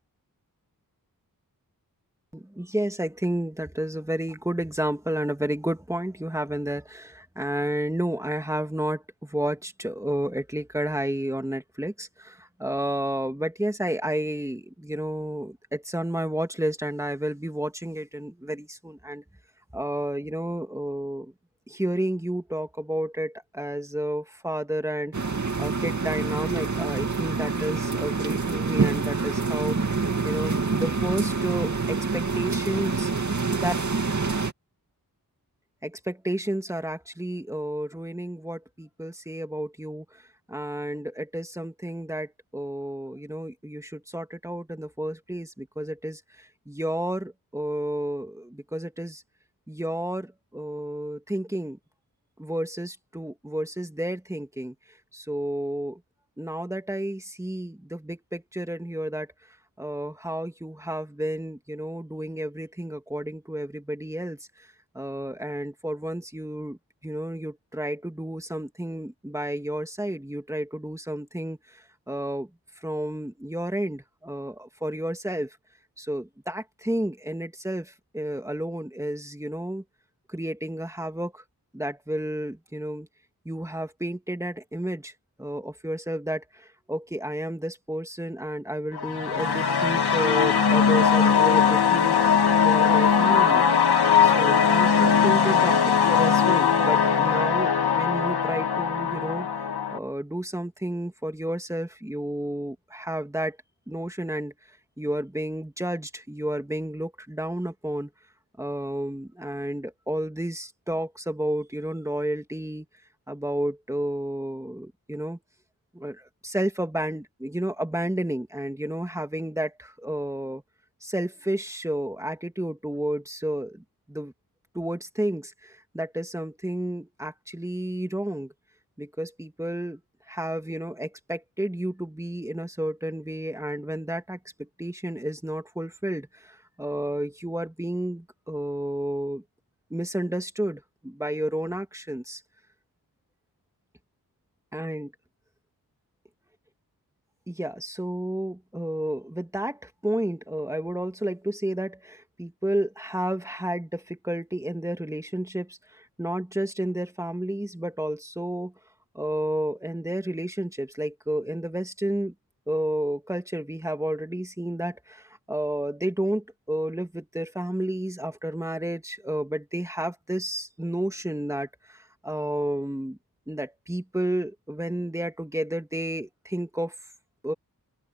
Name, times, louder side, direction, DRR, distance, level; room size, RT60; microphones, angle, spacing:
voice 1, 2.3-19.2 19.7-21.3 21.7-25.1 25.6-29.8 30.2-33.1 33.5-33.7 35.8-40.2 40.5-49.2 49.7-51.8 52.4-54.7 55.1-56.0 56.4-59.3 59.8-72.5 72.8-75.6 76.0-79.8 80.3-81.4 81.7-83.1 83.4-85.1 85.4-93.6 94.2-99.5 99.9-103.6 103.9-104.5 105.0-108.1 108.6-112.8 113.3-115.4 115.9-120.6 121.0-124.3 124.7-128.5 129.0-130.0 130.3-139.4 139.9-142.4 144.7-145.1 147.5-158.7 159.1-162.3 162.7-173.2 173.5-177.0 177.4-177.5, right 1 dB, 10° right, 2.4 m, -31 dB
sound 1, 25.1-34.5, right 4 dB, 50° right, 2.5 m, -26 dB
sound 2, 88.9-100.0, left 7 dB, 85° left, 2.5 m, -20 dB
open air
wide cardioid pair, 105°, 38 cm